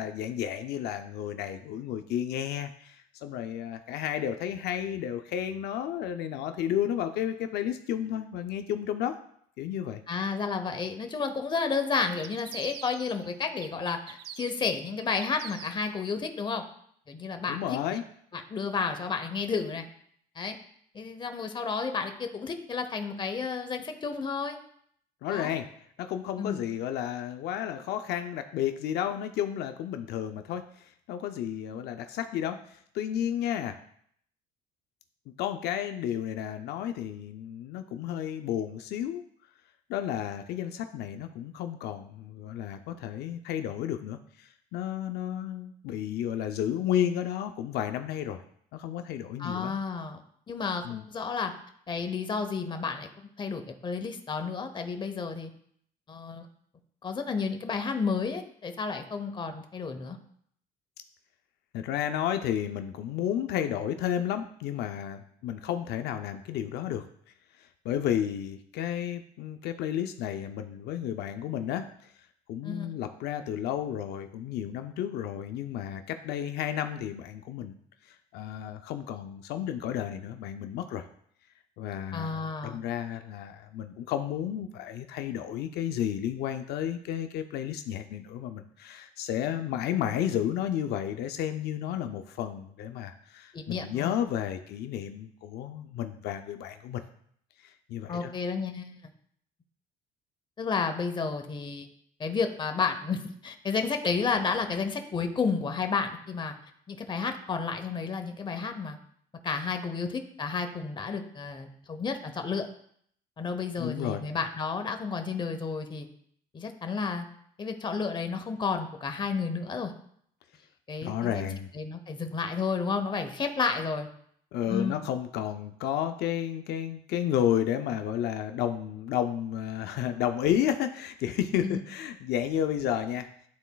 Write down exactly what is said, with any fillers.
À, dạng dạng như là người này gửi người kia nghe, xong rồi, à, cả hai đều thấy hay, đều khen nó, rồi này nọ thì đưa nó vào cái cái playlist chung thôi và nghe chung trong đó, kiểu như vậy. À, ra là vậy. Nói chung là cũng rất là đơn giản, kiểu như là, sẽ coi như là một cái cách để, gọi là, chia sẻ những cái bài hát mà cả hai cùng yêu thích, đúng không? Kiểu như là, Đúng bạn thích rồi. này, bạn đưa vào cho bạn ấy nghe thử này. Đấy, thế thì xong rồi sau đó thì bạn ấy kia cũng thích, thế là thành một cái, ơ, danh sách chung thôi. Rõ Đó. ràng, nó cũng không có Ừm. gì, gọi là, quá là khó khăn, đặc biệt gì đâu, nói chung là cũng bình thường mà thôi, đâu có gì, gọi là, đặc sắc gì đâu. Tuy nhiên nha có một cái điều này nè, nói thì nó cũng hơi buồn xíu, đó là cái danh sách này nó cũng không còn, gọi là, có thể thay đổi được nữa. Nó nó bị, gọi là, giữ nguyên ở đó cũng vài năm nay rồi, nó không có thay đổi nhiều lắm. À, nhưng mà Ừm. không rõ là cái lý do gì mà bạn lại không thay đổi cái playlist đó nữa? Tại vì bây giờ thì, ờ, có rất là nhiều những cái bài hát mới ấy, tại sao lại không còn thay đổi nữa? Thật ra nói thì mình cũng muốn thay đổi thêm lắm, nhưng mà mình không thể nào làm cái điều đó được. Bởi vì cái, ưm, cái playlist này mình với người bạn của mình á, cũng Ừm. lập ra từ lâu rồi, cũng nhiều năm trước rồi, nhưng mà cách đây hai năm thì bạn của mình, ờ, không còn sống trên cõi đời này nữa, bạn mình mất rồi. Và đâm À. ra là mình cũng không muốn phải thay đổi cái gì liên quan tới cái cái playlist nhạc này nữa, mà mình sẽ mãi mãi giữ nó như vậy để xem như nó là một phần để mà Kỷ mình niệm, đúng không? nhớ về kỷ niệm của mình và người bạn của mình, như vậy Ô đó. kê đó nha. Tức là bây giờ thì cái việc mà bạn cái danh sách đấy là đã là cái danh sách cuối cùng của hai bạn, khi mà những cái bài hát còn lại trong đấy là những cái bài hát mà mà cả hai cùng yêu thích, cả hai cùng đã được, ờ, thống nhất và chọn lựa. Còn đâu bây giờ Đúng thì rồi. người bạn đó đã không còn trên đời rồi thì thì chắc chắn là cái việc chọn lựa đấy nó không còn của cả hai người nữa rồi. Cái Rõ cái danh sách ràng. đấy nó phải dừng lại thôi, đúng không? Nó phải khép lại rồi. Ừ, nó Ừm. không còn có cái cái cái người để mà, gọi là, đồng đồng, ờ, đồng ý á, kiểu như, Ừm. dạng như bây giờ nha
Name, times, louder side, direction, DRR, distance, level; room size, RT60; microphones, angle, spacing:
voice 1, 0.0-9.2 9.6-10.0 17.5-18.0 25.2-25.7 26.0-33.8 35.4-39.2 39.9-48.4 48.7-49.8 50.8-51.0 61.7-67.1 67.6-72.1 72.5-77.8 78.0-81.1 81.8-97.0 97.6-98.3 113.8-114.2 121.0-121.7 124.5-133.3, left 10 dB, 75° left, 8 dB, 0.5 m, -32 dB
voice 2, 10.1-16.6 17.1-17.6 18.3-19.8 20.4-20.6 20.9-24.6 25.3-25.5 26.4-26.6 49.4-50.2 50.5-51.5 51.9-55.5 56.1-56.4 57.0-60.2 72.6-72.9 82.1-82.8 93.5-94.1 98.1-99.0 100.6-101.9 102.2-106.5 106.9-109.0 109.4-112.7 113.4-116.1 116.5-117.2 117.6-119.9 120.9-124.1 124.7-125.0 131.6-131.8, left 5 dB, 25° left, 6 dB, 0.7 m, -31 dB
Bird Whistle, 12.1-13.3 13.6-15.9, right 10 dB, 75° right, 0.4 m, -45 dB
11.5 x 4.0 x 2.2 m, 0.65 s
cardioid pair, 110°, 17 cm